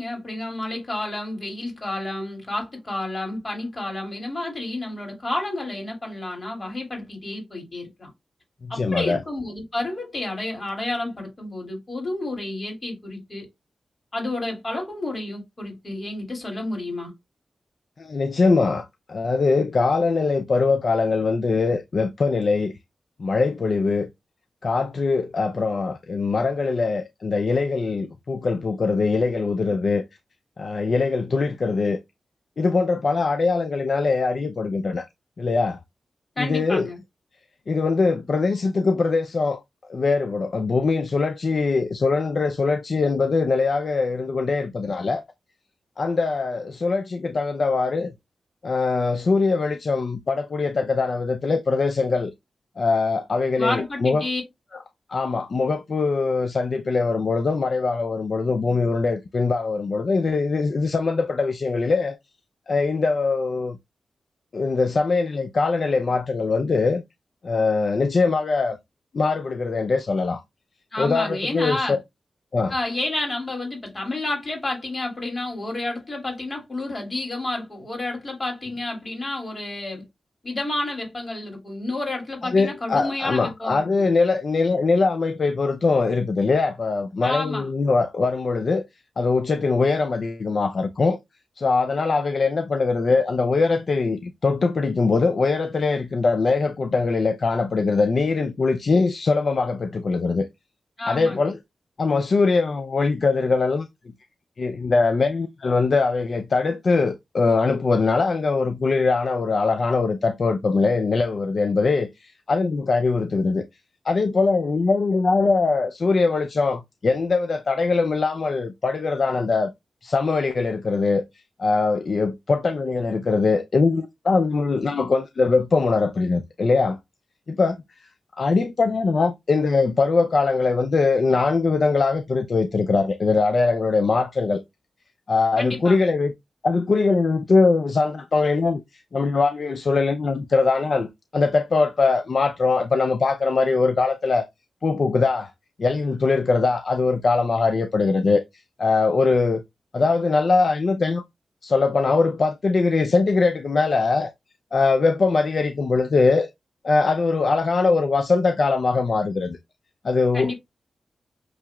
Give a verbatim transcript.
அப்படின்னா மழைக்காலம், வெயில் காலம், காத்து காலம், பனிக்காலம் இந்த மாதிரி நம்மளோட காலங்கள்ல என்ன பண்ணலான்னா, வகைப்படுத்திட்டே போயிட்டே இருக்கலாம். அப்படி நிச்சயமாக. இருக்கும்போது பருவத்தை அடைய அடையாளம் படுத்தும்போது, பொதுமுறை இயற்கை குறித்து, அதோட பழகும் முறையும் குறித்து என்கிட்ட சொல்ல முடியுமா? நிச்சயமா. அதாவது காலநிலை பருவ காலங்கள் வந்து வெப்பநிலை, மழைப்பொழிவு, காற்று, அப்புறம் மரங்களில இந்த இலைகள் பூக்கள் பூக்கிறது, இலைகள் உதிர்றது, அ இலைகள் துளிர்க்கிறது, இது போன்ற பல அடையாளங்களினாலே அறியப்படுகின்றன. இல்லையா? இது கண்டிப்பாங்க. இது வந்து பிரதேசத்துக்கு பிரதேசம் வேறுபடும். பூமியின் சுழற்சி சுழன்ற சுழற்சி என்பது நிலையாக இருந்து கொண்டே இருப்பதனால, அந்த சுழற்சிக்கு தகுந்தவாறு அ சூரிய வெளிச்சம் படக்கூடியத்தக்கதான விதத்திலே பிரதேசங்கள் அ அவைகளின் முகப் மாறுபட்டுட்டே ஆமா. முகப்பு சந்திப்பிலே வரும்பொழுதும், மறைவாக வரும்பொழுதும், பூமி உருண்டைக்கு பின்பாக வரும்பொழுதும், இது இது இது சம்பந்தப்பட்ட விஷயங்களிலே அ இந்த இந்த சமயநிலை, காலநிலை மாற்றங்கள் வந்து அ நிச்சயமாக மாறுபடுகிறது என்றே சொல்லலாம். ஆமாங்க. உதாரணத்துக்கு ஏன்னா சொ ஆ அ ஏன்னா நம்ம வந்து இப்ப தமிழ்நாட்டிலே பார்த்தீங்க அப்படின்னா, ஒரு இடத்துல பார்த்தீங்கன்னா குளிர் அதிகமா இருக்கும். ஒரு இடத்துல பார்த்தீங்க அப்படின்னா, ஒரு மிதமான வெப்பங்கள் இருக்கும். இன்னொரு இடத்துல அது பார்த்தீங்கன்னா, அ கடுமையான ஆமா. வெப்பம் அது இருக்கும். நில நில நில அமைப்பை பொறுத்தும் இருக்குது இல்லையா? இப்ப மலை ஆமா. வ வரும்பொழுது, அது உச்சத்தின் உயரம் அதிகமாக இருக்கும். ஸோ, அதனால அவைகள் என்ன பண்ணுகிறது, அந்த உயரத்தை தொட்டு பிடிக்கும்போது, உயரத்திலே இருக்கின்ற மேகக்கூட்டங்களிலே காணப்படுகிற நீரின் குளிர்ச்சியை சுலபமாக பெற்றுக்கொள்ளுகிறது. ஆமாங்க. அதேபோல ஆமா, சூரிய ஒளிக்கதிர்கள் எல்லாம் இ இந்த மேகங்கள் வந்து அவைகளை தடுத்து அ அனுப்புவதனால, அங்க ஒரு குளிரான, ஒரு அழகான ஒரு தட்பவெப்பநிலை நிலவுகிறது என்பதை அது நமக்கு அறிவுறுத்துகிறது. அதேபோல நேரடியாக சூரிய வெளிச்சம் எந்தவித தடைகளும் இல்லாமல் படுகிறதான அந்த சமவெளிகள் இருக்கிறது. அ எ பொட்டல் வெளிகள் இருக்கிறது. இவைகளெல்லாம் நமக்கு வந்து இந்த வெப்பம் உணரப்படுகிறது இல்லையா? இப்ப அடிப்படையா இந்த பருவ காலங்களை வந்து நான்கு விதங்களாக பிரித்து வைத்திருக்கிறார்கள். இது அடையாளங்களுடைய மாற்றங்கள். அ அது கண்டிப்பாங்க. குறிகளை வைத் அது குறிகளை வைத்து சந்தர்ப்பங்களிலும் நம்முடைய வாழ்வியல் சூழலிலும் நடக்கிறதான அந்த தட்பவெட்ப மாற்றம். இப்ப நம்ம பார்க்கிற மாரி ஒரு காலத்துல பூ பூக்குதா? இலைகள் துளிர்க்கிறதா? அது ஒரு காலமாக அறியப்படுகிறது. அ ஒரு அதாவது நல்லா இன்னும் தெளிவா சொல்லப்போனா ஒரு பத்து டிகிரி சென்டிகிரேடுக்கு மேல அ வெப்பம் அதிகரிக்கும் பொழுது, அ அது ஒரு அழகான ஒரு வசந்த காலமாக மாறுகிறது. அது கண்டிப்பா.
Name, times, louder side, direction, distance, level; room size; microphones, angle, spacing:
voice 1, 0.0-8.1 8.7-13.5 14.1-17.1 36.4-37.0 53.5-54.4 54.7-54.8 70.9-72.0 72.7-80.0 80.4-84.1 87.2-87.7 101.0-101.5 135.6-136.0 160.3-160.5, left 2 dB, 35° left, 2.5 m, -30 dB
voice 2, 8.6-9.2 18.0-22.7 23.2-24.1 24.6-30.0 30.6-32.0 32.6-35.0 35.4-35.8 36.4-36.9 37.7-39.6 39.9-45.2 46.0-48.1 48.6-52.3 52.8-54.3 55.1-62.2 62.7-63.8 64.5-67.0 67.4-68.8 69.1-70.4 71.0-71.9 72.5-72.7 82.5-88.8 89.2-91.2 91.6-100.5 101.1-101.6 102.0-103.9 104.6-113.6 114.1-119.7 120.0-121.2 121.6-127.0 127.5-127.8 128.4-134.6 135.3-136.3 136.6-138.8 139.1-144.5 144.8-145.5 145.8-148.4 148.8-149.6 149.9-151.2 151.6-154.3 154.7-156.5 156.8-159.6 160.0-160.5, left 4 dB, 60° left, 0.4 m, -22 dB
6.2 x 2.8 x 2.3 m
cardioid pair, 65°, 0 cm